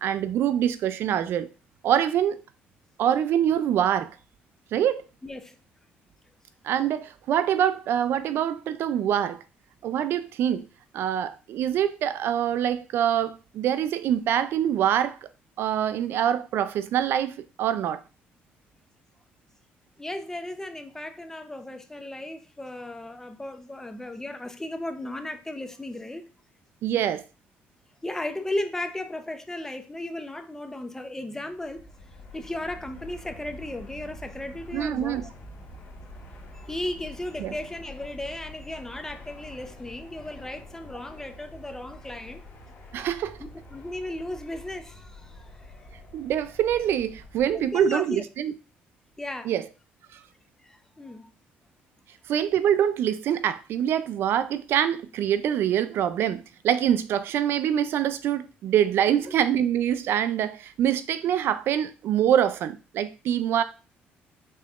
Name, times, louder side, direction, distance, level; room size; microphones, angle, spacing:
voice 1, 0.0-1.5 1.8-2.4 3.0-4.1 4.7-5.0 6.6-9.4 9.8-10.7 10.9-15.2 15.6-18.0 26.8-27.2 34.7-35.3 37.4-37.5 42.9-43.4 46.1-48.5 49.5-49.7 52.3-63.6, right 10 dB, 70° right, 0.4 m, -25 dB
voice 2, 5.2-5.6 20.0-26.3 28.0-31.8 32.3-35.2 36.5-42.4 43.7-45.5 47.5-48.2 49.2-49.5 50.6-51.3 59.1-59.3, left 1 dB, 10° left, 0.6 m, -35 dB
Fixed-wing aircraft airplane, 31.5-47.9, left 1 dB, 60° left, 2.2 m, -46 dB
5.4 x 3.7 x 2.4 m
cardioid pair, 105°, 4 cm